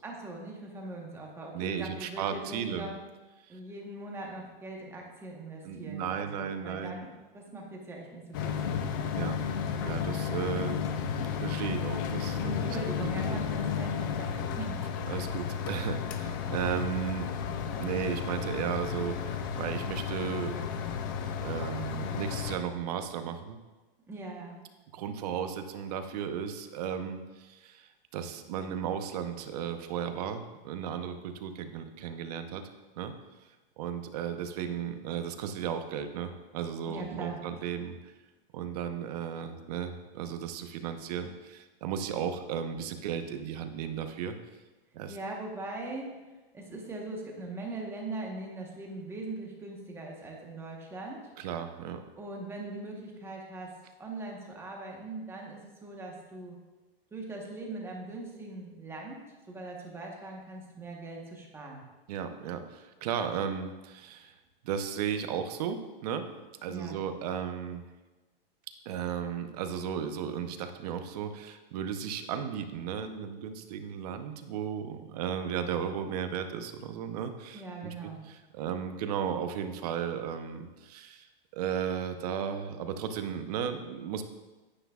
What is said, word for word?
Ach so, nicht für Vermögensaufbau. Okay, Ne, ich ich habe dachte, du willst jetzt Sparziele. wieder jeden Monat noch Geld in Aktien N investieren oder nein, so, nein, weil nein. dann das macht jetzt ja echt nicht so viel Sinn. Ja, ja, das, äh, verstehe ich auch. Das äh, ist gut. Entschuldigung, ja, kann ich das vielleicht ja. Alles gut. Ähm, ne, ich meinte eher so, weil ich möchte, ähm, nächstes Jahr noch 'n Master machen. Ja, ja. Grundvoraussetzung dafür ist, ähm, dass man im Ausland, äh, vorher war, 'ne andere Kultur kennenge kennengelernt hat, ne? Und, äh, deswegen äh, das kostet ja auch Geld, ne? Also, so Ja, im klar. Ausland leben und dann, äh, ne also, das zu finanzieren. Da muss ich auch, ähm, 'n bisschen Geld in die Hand nehmen dafür. Das Ja, wobei, es ist ja so, es gibt 'ne Menge Länder, in denen das Leben wesentlich günstiger ist als in Deutschland. Klar, ja. Und wenn du die Möglichkeit hast, online zu arbeiten, dann ist es so, dass du durch das Leben in einem günstigen Land sogar dazu beitragen kannst, mehr Geld zu sparen. Ja, ja. Klar, ähm, das sehe ich auch so, ne? Also, Ja. so, ähm ähm, also, so so und ich dachte mir auch so, würde es sich anbieten, ne, in 'nem günstigen Land, wo, ähm, ja, der Euro mehr wert ist oder so, ne? Ja, genau. Ähm, genau, auf jeden Fall, ähm, äh, da aber trotzdem, ne, muss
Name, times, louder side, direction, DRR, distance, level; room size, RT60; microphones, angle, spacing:
voice 1, 0.0-3.0 3.5-8.8 12.4-14.8 24.1-24.6 36.9-37.4 45.1-46.1 46.5-51.3 52.2-53.7 54.0-56.6 57.1-59.2 59.5-61.8 66.7-67.0 77.5-78.3, right 2 dB, 10° right, -1 dB, 1.0 m, -41 dB
voice 2, 1.5-2.9 3.5-3.6 5.6-7.0 9.1-10.8 11.4-12.4 13.0-13.4 15.1-17.3 17.8-20.6 21.4-23.6 24.9-32.7 33.0-33.1 33.8-38.0 38.5-44.4 44.9-45.2 51.4-52.0 62.1-64.3 64.6-66.3 66.6-67.8 68.9-81.3 81.5-84.2, right 8 dB, 40° right, 8 dB, 0.7 m, -35 dB
sound 1, 8.3-22.6, left 7 dB, 25° left, 0.3 m, -33 dB
9.8 x 9.4 x 2.3 m, 1.2 s
hypercardioid pair, 155°, 30 cm